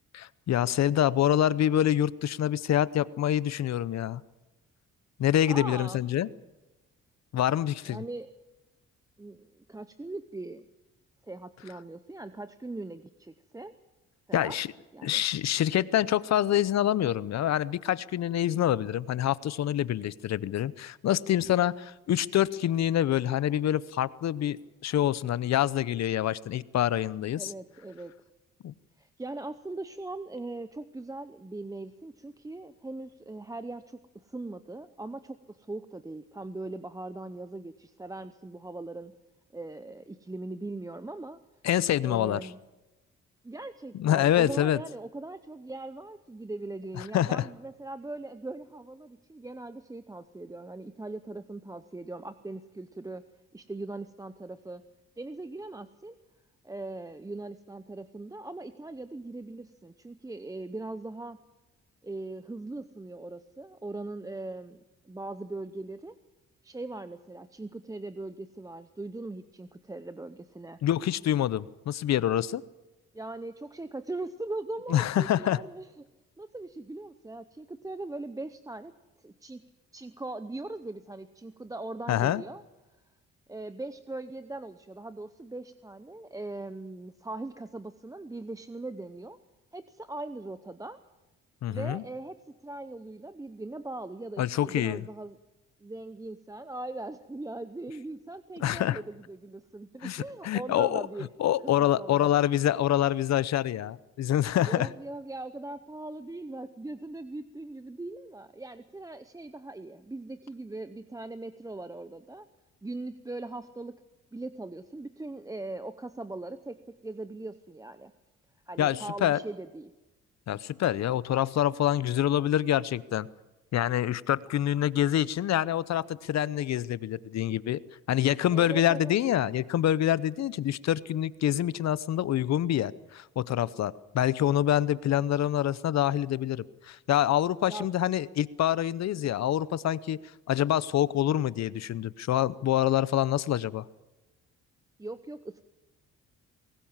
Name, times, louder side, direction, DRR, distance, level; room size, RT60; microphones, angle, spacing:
voice 1, 0.1-4.2 5.2-6.3 7.3-8.0 14.3-14.7 15.0-24.6 24.8-27.5 28.6-28.7 41.6-42.4 43.9-44.8 47.0-47.4 70.8-72.6 74.9-75.6 82.1-82.4 91.6-92.0 94.4-95.0 98.6-99.0 100.0-101.1 101.4-104.9 118.8-119.4 120.5-123.3 123.7-127.8 128.1-140.2 140.5-143.8, left 11 dB, 60° left, 19 dB, 0.7 m, -26 dB
voice 2, 5.5-6.0 7.9-8.3 9.2-10.7 11.3-13.7 14.3-14.6 14.9-15.2 15.8-15.9 27.4-28.2 29.0-34.0 34.3-39.1 39.5-41.4 42.0-42.6 43.4-53.3 53.5-54.8 55.2-56.2 56.6-61.4 62.0-66.2 66.6-70.8 73.1-75.9 76.4-79.6 79.9-82.6 83.5-89.4 89.7-91.0 91.7-95.4 95.8-101.3 102.0-102.4 104.6-112.5 112.8-114.0 114.3-118.1 118.7-119.9 128.5-129.1 137.7-137.9 145.0-145.6, right 2 dB, 10° right, 12 dB, 0.7 m, -40 dB
22.0 x 18.5 x 7.4 m, 1.1 s
cardioid pair, 90°, 30 cm